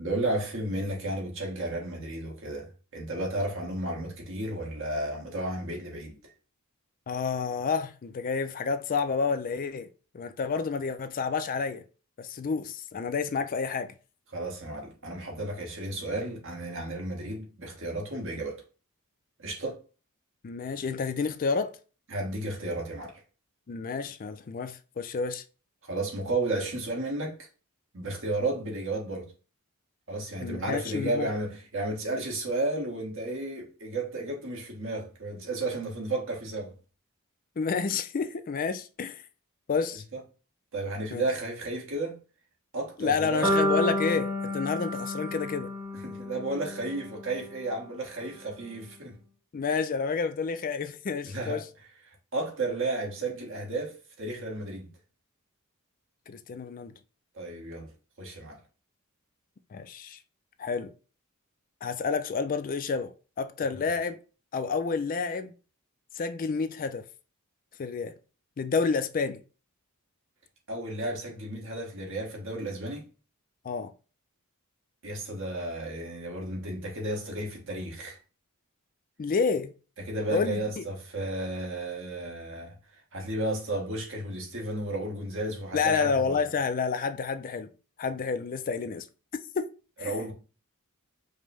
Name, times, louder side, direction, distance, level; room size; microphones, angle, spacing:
voice 1, 0.0-6.3 14.3-18.6 19.4-19.8 22.1-23.2 25.8-27.5 27.9-29.3 30.1-36.7 40.1-40.2 40.7-42.2 42.7-43.5 46.0-49.2 51.2-51.6 52.1-54.9 57.3-57.9 58.2-58.6 63.7-63.8 70.7-73.1 75.0-78.2 80.0-86.5 90.0-90.3, right 2 dB, 60° right, 1.4 m, -33 dB
voice 2, 7.1-9.9 10.1-11.8 12.2-13.9 20.4-21.8 23.7-25.4 30.4-31.3 37.6-39.2 39.7-40.0 41.1-41.3 43.0-45.7 49.5-51.7 56.3-56.9 59.7-60.2 60.6-60.9 61.8-64.2 64.5-65.5 66.2-67.1 67.8-68.2 68.6-69.4 73.6-73.9 79.2-79.7 80.3-80.8 85.7-87.7 88.0-89.1 89.5-89.7 90.0-90.2, left 5 dB, 40° left, 0.4 m, -29 dB
sound 1, 43.4-47.5, equal, 5° right, 0.9 m, -30 dB
5.1 x 2.1 x 3.4 m
head